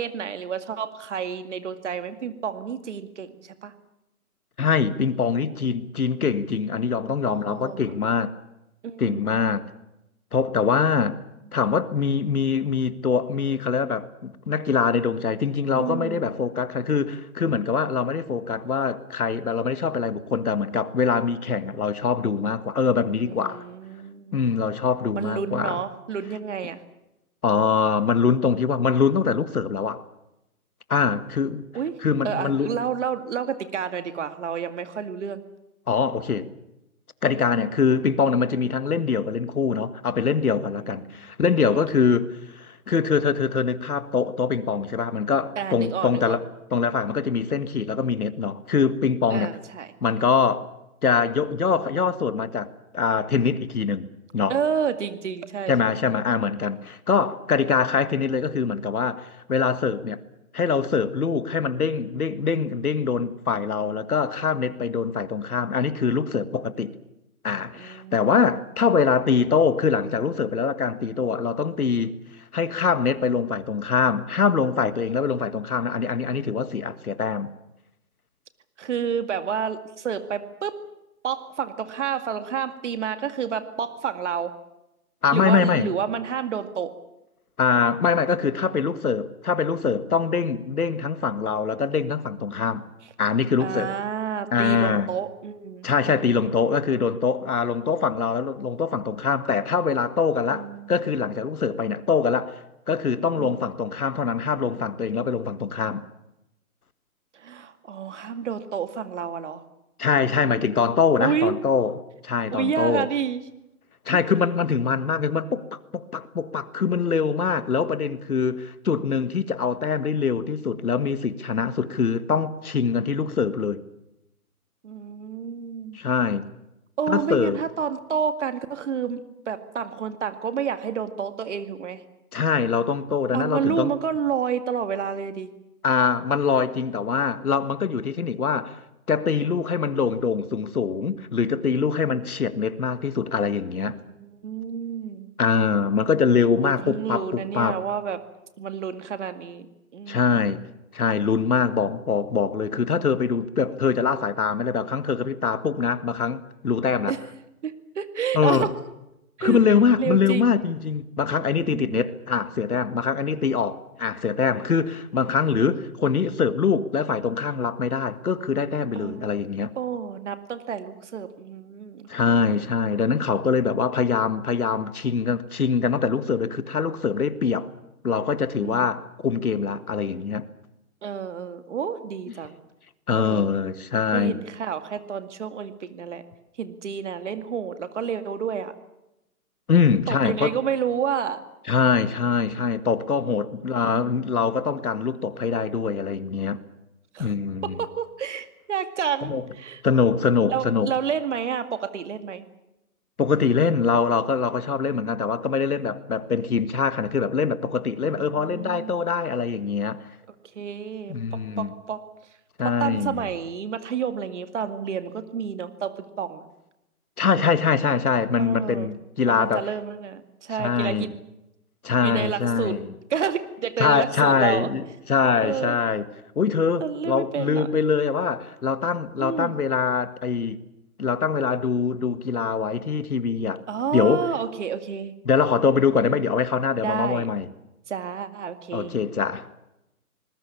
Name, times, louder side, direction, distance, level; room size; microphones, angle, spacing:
voice 1, 0.0-3.3 3.6-3.7 7.2-7.8 8.8-9.3 15.8-16.3 23.2-24.5 25.1-26.8 31.7-31.9 32.2-35.4 40.8-41.3 41.7-41.8 45.6-46.4 49.3-49.9 54.5-56.0 67.7-68.3 78.8-80.8 81.2-84.6 85.3-86.9 93.6-95.9 96.2-96.5 100.5-100.9 103.4-103.7 107.3-109.6 111.2-111.6 112.5-113.4 124.8-126.0 127.0-132.0 133.3-135.5 143.8-145.3 146.5-148.2 148.6-150.5 152.7-153.1 157.1-157.2 157.6-158.7 159.4-160.5 161.7-162.1 168.9-169.3 169.8-172.6 178.6-178.9 181.0-182.5 183.2-183.5 184.1-186.2 186.6-188.7 190.1-191.4 193.9-194.2 197.1-197.3 197.6-199.8 200.5-202.4 208.0-209.1 210.5-212.0 212.6-216.5 218.4-218.9 219.2-221.1 222.0-222.8 223.1-224.7 225.4-225.8 226.8-227.7 229.2-229.5 233.7-235.1 236.8-237.3 237.9-238.9, right 7 dB, 55° right, 2.2 m, -30 dB
voice 2, 4.6-8.3 9.0-9.7 10.3-11.2 11.5-23.6 24.3-25.8 27.4-30.0 30.9-31.7 32.0-32.7 35.9-36.5 37.2-42.3 42.6-46.4 46.7-49.5 50.0-50.7 51.0-52.7 52.9-54.1 54.3-54.6 55.7-60.2 60.5-66.9 67.4-72.2 72.5-77.5 85.2-85.9 87.6-92.9 93.2-93.9 94.5-95.1 95.8-102.6 102.9-106.0 110.0-111.9 112.2-113.1 114.1-115.6 115.9-123.8 125.9-126.5 127.1-127.6 132.3-133.9 135.8-138.8 139.1-144.0 145.4-147.8 150.1-150.6 150.9-157.1 158.3-158.7 159.4-169.7 172.1-177.7 178.0-180.5 183.1-184.3 189.7-190.5 191.7-196.6 197.2-197.8 199.2-199.4 199.8-200.9 203.2-210.0 211.1-211.7 212.6-213.3 217.2-219.7 220.6-221.1 221.8-222.8 223.8-224.8 225.1-226.0 226.4-230.6 231.0-233.6 233.9-234.2 235.3-237.5 238.7-239.5, left 6 dB, 75° left, 1.8 m, -23 dB
26.5 x 20.0 x 7.1 m
hypercardioid pair, 155°, 44 cm